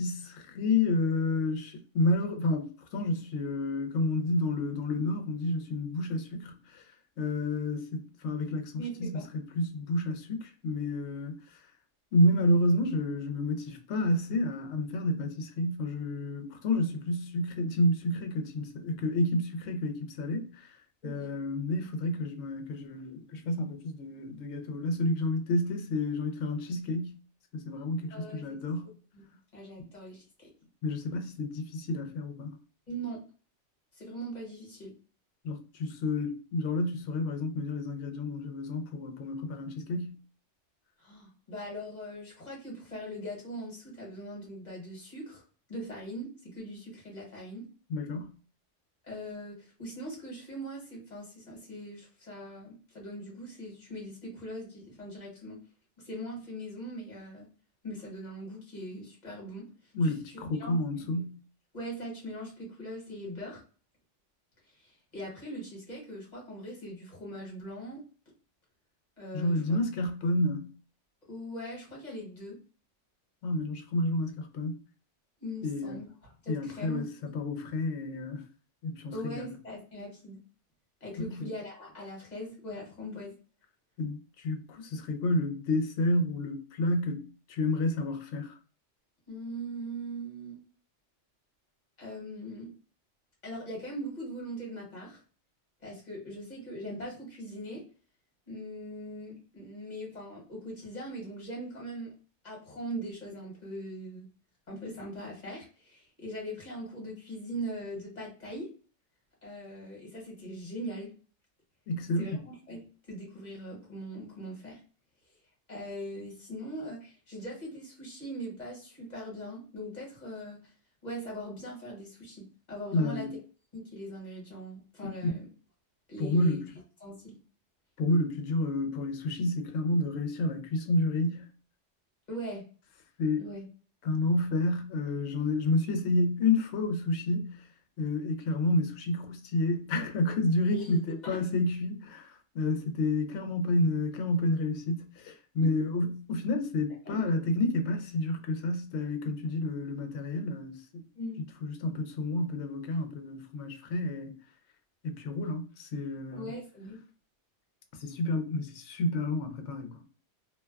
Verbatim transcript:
Serait, euh, je- malheureux- enfin, pourtant je suis, euh, comme on dit dans le, dans le Nord, on dit je suis une bouche à sucre. Euh, c'est- enfin, avec l'accent Oui, ch'ti, c'est ça ça. serait plus bouche à sucre, mais, euh, mais malheureusement, je ne me motive pas assez à, à me faire des pâtisseries. Enfin, je, pourtant, je suis plus sucré, team sucré que, team, sa- que équipe sucrée que équipe salée. Ok. Euh, mais il faudrait que je, me- que je, que je fasse un peu plus de, de gâteaux. Là, celui que j'ai envie de tester, c'est j'ai envie de faire un cheesecake, parce que c'est vraiment quelque chose Ah que ouais, ça c'est j'adore. trop bon. Ah, j'adore les cheesecakes. Mais je sais pas si c'est difficile à faire ou pas. Non, c'est vraiment pas difficile. Genre, tu sais, genre là, tu saurais par exemple me dire les ingrédients dont j'ai besoin pour, pour me préparer un cheesecake? Bah alors, euh, je crois que pour faire le gâteau en dessous, tu as besoin donc bah, de sucre, de farine. C'est que du sucre et de la farine. D'accord. Euh, ou sinon, ce que je fais moi, c'est, enfin, c'est ça, c'est, je trouve ça, ça donne du goût. C'est, tu mets des spéculoos, di- enfin, directement. Donc, c'est moins fait maison, mais, euh, mais ça donne un goût qui est super bon. Ouais, Tu, le petit tu croquant mélanges, en dessous. ouais, ça, tu mélanges spéculoos et beurre. Et après, le cheesecake, euh, je crois qu'en vrai, c'est du fromage blanc. Euh, J'aurais je dit crois que... mascarpone. Ouais, je crois qu'il y a les deux, Ah, un mélange fromage blanc mascarpone. il me Et, euh, semble. et Peut-être après, crème ouais, ça aussi. part au frais et, euh, et puis on se Ouais, régale. c'est assez rapide. Avec le Ok. coulis à la, à la fraise ou à la framboise. Et du coup, ce serait quoi le dessert ou le plat que tu aimerais savoir faire? Hmm. Euh, Alors, il y a quand même beaucoup de volonté de ma part. Parce que je sais que j'aime pas trop cuisiner. Hmm, Mais enfin, au quotidien. Mais donc, j'aime quand même apprendre des choses un peu, un peu sympas à faire. Et j'avais pris un cours de cuisine euh, de pad thaï. Euh, et ça, c'était génial. C'était Excellent. vraiment chouette de découvrir euh, comment, comment faire. Euh, sinon, euh, j'ai déjà fait des sushis, mais pas super bien. Donc peut-être, euh, ouais, savoir bien faire des sushis. Avoir vraiment la Ouais, technique et les ingrédients, enfin, le- pour les, moi, le les plus, ustensiles. pour moi, le plus dur euh, pour les sushis, c'est clairement de réussir la cuisson du riz. Ouais, C'est ouais. un enfer. Euh, j'en ai- je me suis essayé une fois au sushi euh, et clairement mes sushis croustillaient à cause du riz qui n'était pas assez cuit. Euh, c'était clairement pas une, clairement pas une réussite. Mais au, au final, c'est pas, la technique est pas si dure que ça. Si tu as, comme tu dis, le, le matériel, euh, c'est- il te Mm. faut juste un peu de saumon, un peu d'avocat, un peu de fromage frais et, et puis roule, hein. C'est euh, Ouais, c'est vrai. c'est super, mais c'est super long à préparer, quoi.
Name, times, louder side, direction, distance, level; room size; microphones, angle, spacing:
voice 1, 0.0-11.7 12.1-20.8 21.0-27.1 27.5-28.9 29.8-29.9 30.8-32.6 35.4-40.2 47.9-48.3 59.9-61.4 69.3-70.7 73.4-74.8 75.6-76.0 76.5-78.5 78.8-79.5 81.2-81.5 84.0-88.6 111.9-112.4 122.9-123.3 125.0-125.3 126.2-126.7 128.0-131.5 133.2-133.5 134.0-137.7 138.0-151.1 151.4-154.4 155.0-156.5 158.0-160.0, left 2 dB, 70° left, 0.8 m, -30 dB
voice 2, 8.8-9.3 21.0-21.3 28.1-28.4 29.1-29.2 29.5-30.5 32.9-33.2 33.9-34.9 41.0-45.4 45.7-47.7 49.0-55.6 56.0-57.4 57.8-59.7 60.0-61.1 61.7-63.6 64.7-68.1 69.2-69.8 71.3-72.6 75.4-76.1 76.4-77.0 79.1-80.4 81.0-83.3 89.3-90.6 92.0-92.7 93.4-95.2 95.8-97.8 98.5-102.1 102.4-104.3 104.7-108.7 109.4-111.1 112.2-114.8 115.7-120.7 121.0-123.3 123.7-125.5 126.1-126.6 127.0-127.4 132.3-132.6 133.4-133.6 140.7-141.0 141.3-141.4 145.6-145.7 147.0-147.2 151.1-151.4 156.3-157.0, right 1 dB, 40° left, 1.2 m, -41 dB
2.5 x 2.2 x 2.2 m
omnidirectional pair, 1.2 m